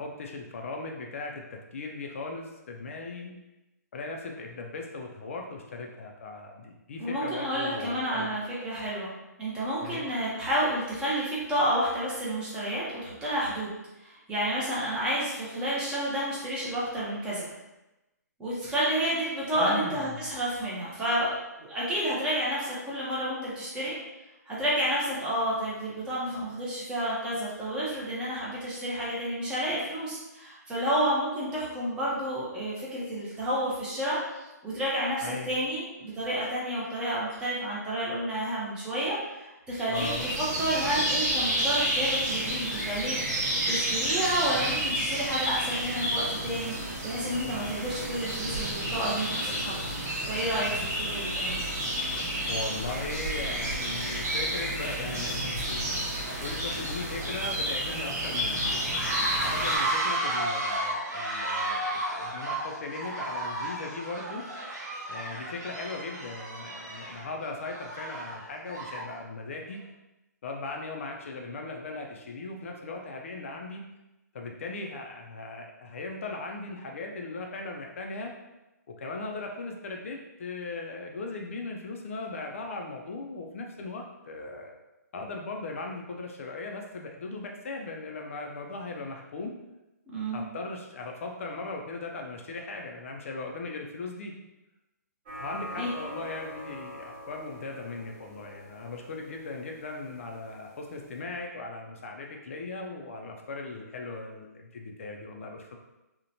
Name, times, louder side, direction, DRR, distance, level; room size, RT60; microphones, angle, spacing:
voice 1, 0.0-3.3 3.9-8.3 9.8-10.1 19.5-20.2 35.2-35.5 39.9-40.3 52.5-56.0 56.4-58.9 59.4-64.6 65.1-69.8 70.4-73.8 74.3-78.4 78.9-84.7 85.1-89.5 90.3-94.3 95.4-105.8, left 3 dB, 50° left, 1 dB, 0.3 m, -38 dB
voice 2, 7.0-9.1 9.4-13.7 14.0-17.5 18.4-23.9 24.5-34.2 34.6-40.1 40.4-46.7 47.0-49.7 50.3-51.6 90.1-90.5 95.8-95.9, equal, 10° right, -7 dB, 0.5 m, -30 dB
sound 1, 39.9-59.8, equal, 65° right, 0.9 m, -30 dB
Party then screams, 51.8-51.9 52.6-52.8 53.2-69.2, right 1 dB, 90° right, 1.1 m, -34 dB
sound 2, 95.3-101.2, equal, 35° right, 0.8 m, -44 dB
2.9 x 2.1 x 2.6 m, 0.98 s
hypercardioid pair, 160°, 9 cm